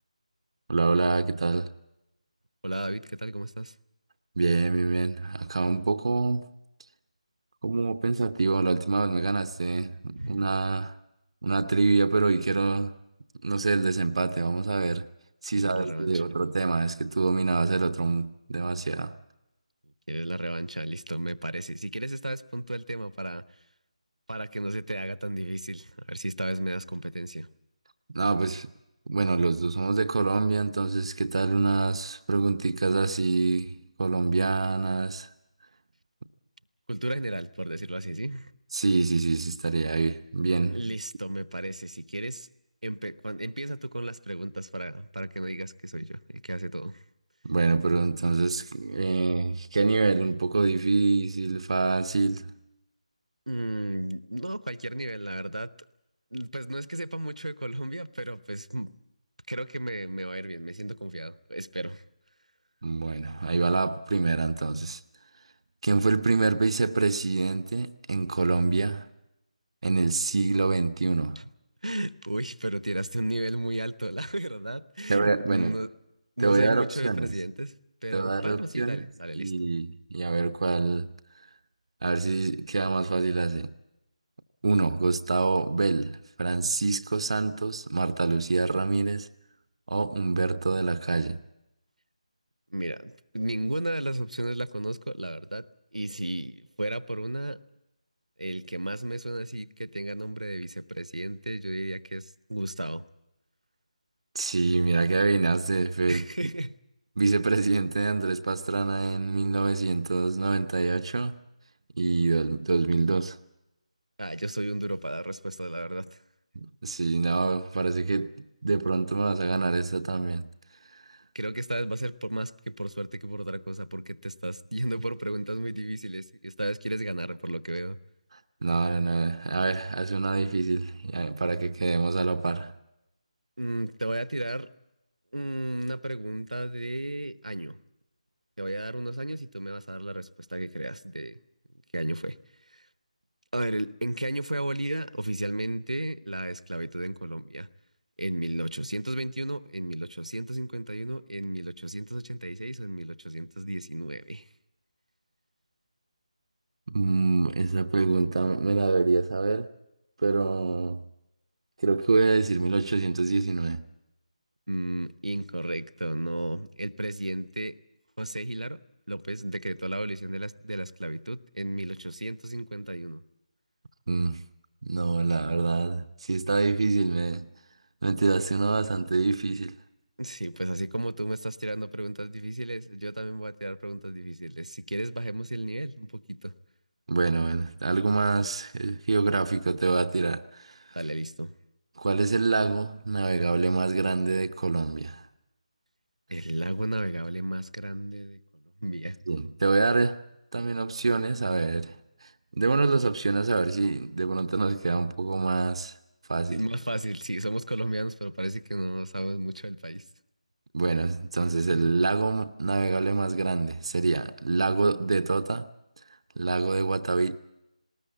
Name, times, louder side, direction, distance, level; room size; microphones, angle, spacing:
voice 1, 0.7-1.7 4.4-6.5 7.6-11.0 11.4-13.0 13.4-15.1 15.4-19.2 28.1-28.7 29.1-35.3 38.7-40.9 47.4-52.5 62.8-65.0 65.8-69.1 69.8-71.4 75.1-75.8 76.4-77.4 78.1-79.1 79.3-81.1 82.0-83.7 84.6-89.3 89.9-91.4 104.3-106.5 107.2-111.4 112.0-113.4 116.6-120.5 120.9-121.0 128.6-132.7 156.9-159.7 160.2-161.0 161.8-163.9 174.1-174.5 174.8-177.5 178.0-179.8 187.1-190.8 192.0-195.3 199.3-200.2 200.5-206.0 206.3-206.6 210.7-215.7 216.4-217.4, right 3 dB, 50° right, 0.7 m, -26 dB
voice 2, 2.6-3.7 10.2-10.4 15.6-16.1 20.1-23.4 24.3-27.5 36.9-38.5 40.6-42.5 42.8-47.0 53.5-55.7 56.3-58.9 59.5-62.0 71.8-75.9 76.4-77.7 78.0-79.5 92.7-97.6 98.4-103.1 106.1-106.7 114.2-116.2 121.3-128.0 133.6-134.7 135.3-137.8 138.6-141.4 141.9-142.4 143.5-147.7 148.2-154.4 164.7-167.8 168.2-168.8 169.1-173.2 180.2-186.5 190.9-191.5 196.3-199.2 206.5-210.0 211.7-211.9, right 1 dB, 80° right, 0.9 m, -33 dB
19.5 x 19.0 x 8.5 m
figure-of-eight pair, 155°, 4 cm